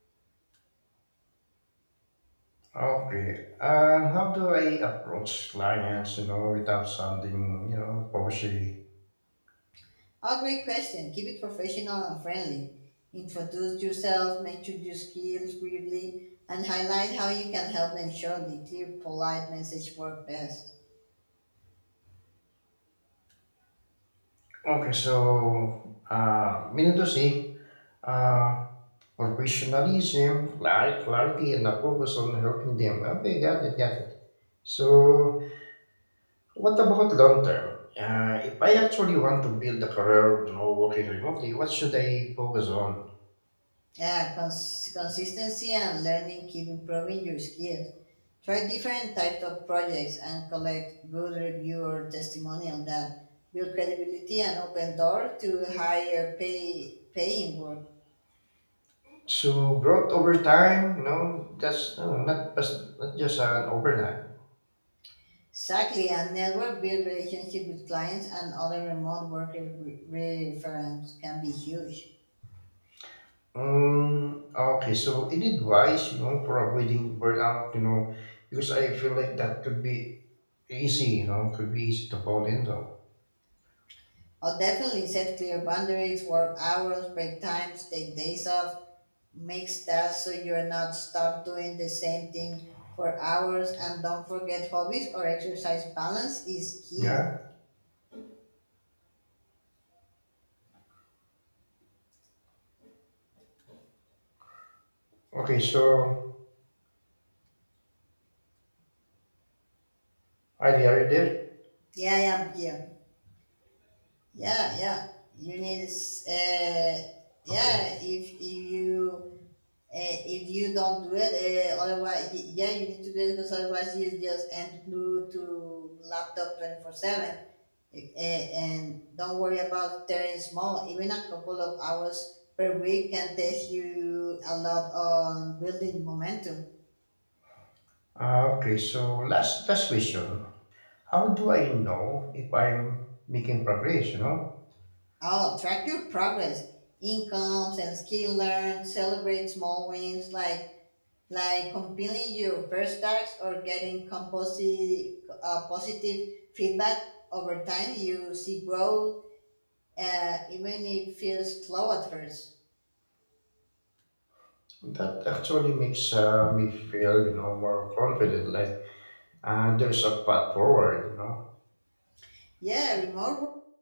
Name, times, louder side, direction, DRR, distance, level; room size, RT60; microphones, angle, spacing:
voice 1, 2.7-8.7 24.6-25.8 26.1-27.5 28.0-28.6 29.2-34.0 34.6-35.7 36.6-43.0 59.3-64.3 73.0-73.1 73.5-80.1 80.7-82.9 97.0-97.3 98.1-98.3 103.7-103.8 104.5-104.6 105.3-106.2 110.6-111.5 117.5-117.6 138.2-140.4 141.1-143.0 143.3-144.4 164.8-166.7 166.9-169.1 169.4-171.4, equal, 65° left, 0 dB, 1.1 m, -25 dB
voice 2, 10.2-12.7 13.1-16.1 16.5-20.9 43.9-47.9 48.4-53.1 53.5-56.9 57.1-57.8 65.0-65.1 65.5-72.0 84.4-88.7 89.3-92.6 93.0-97.2 111.9-112.8 114.3-115.0 115.3-117.0 117.5-119.2 119.9-127.4 127.9-132.3 132.6-136.7 145.2-146.6 147.0-150.6 151.3-156.2 156.6-157.0 157.3-159.1 160.0-162.5 172.2-173.5, right 1 dB, 30° right, 2 dB, 0.5 m, -31 dB
3.2 x 3.1 x 3.8 m, 0.63 s
figure-of-eight pair, 175°, 0 cm